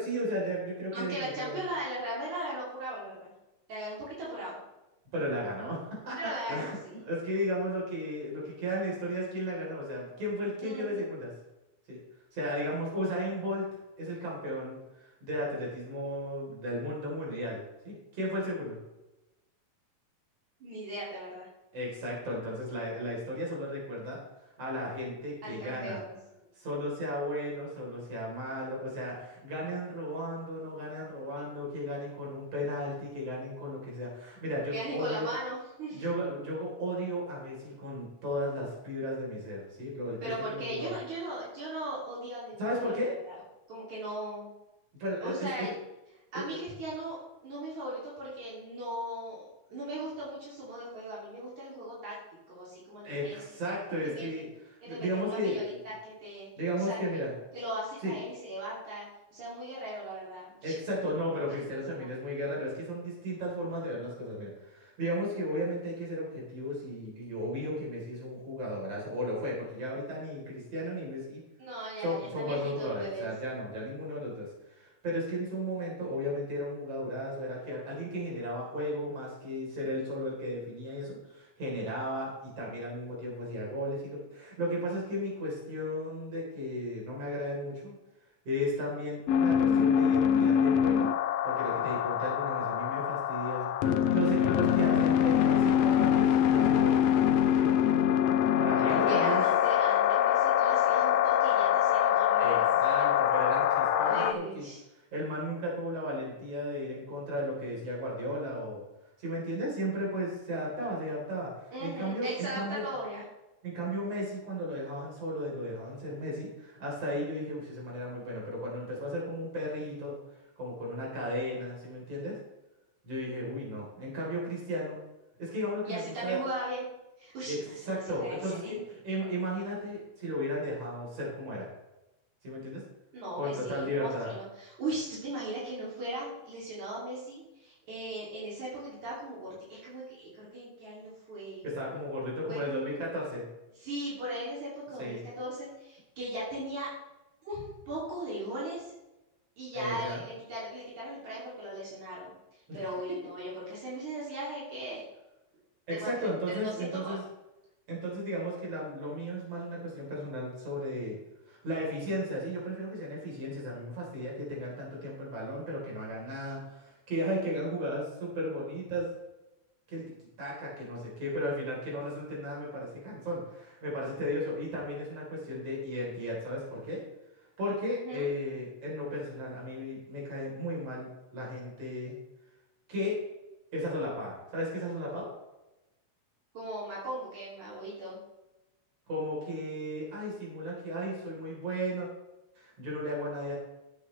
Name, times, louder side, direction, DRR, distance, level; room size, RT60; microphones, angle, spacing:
voice 1, 0.0-1.6 5.1-6.2 6.5-11.3 11.9-12.0 12.3-13.7 14.0-18.8 21.7-24.2 24.6-26.0 26.6-35.3 35.9-40.9 42.6-43.2 45.0-45.7 46.3-46.4 53.0-55.8 56.6-57.3 58.0-58.1 60.6-71.4 72.0-88.0 88.4-91.1 91.4-97.0 97.6-97.7 98.6-99.4 102.4-104.7 105.1-108.8 109.2-112.8 113.6-120.2 120.6-122.4 123.0-125.0 125.4-126.4 127.5-127.6 127.9-128.8 129.0-131.7 132.4-132.8 133.4-134.3 141.6-143.5 145.0-145.2 149.7-150.2 152.7-152.8 155.9-157.2 157.9-161.2 161.5-169.1 169.9-170.0 170.4-177.0 177.6-182.1 182.9-183.2 183.7-185.3 189.1-192.1 192.6-193.6, equal, 55° right, -3 dB, 4.7 m, -35 dB
voice 2, 0.9-3.3 3.7-4.6 6.1-7.0 10.6-11.1 20.6-21.5 25.4-26.2 34.7-36.1 40.2-42.9 43.3-43.4 43.7-44.5 45.2-45.7 46.3-52.2 52.5-53.4 54.0-54.2 54.8-56.5 56.8-57.0 57.5-59.1 59.3-60.8 61.5-61.7 62.0-62.1 71.6-73.3 98.8-102.8 104.0-104.8 111.7-113.2 125.9-126.9 127.2-128.8 133.1-141.6 142.5-142.6 143.8-146.9 147.4-148.9 149.6-152.3 152.7-155.0 155.9-156.1 156.6-157.1 177.9-178.3 186.5-188.2, right 1 dB, 75° right, -7 dB, 4.1 m, -38 dB
sound 1, 89.3-104.3, left 10 dB, 75° left, 1.5 m, -25 dB
13.0 x 8.2 x 3.2 m, 1.0 s
omnidirectional pair, 3.4 m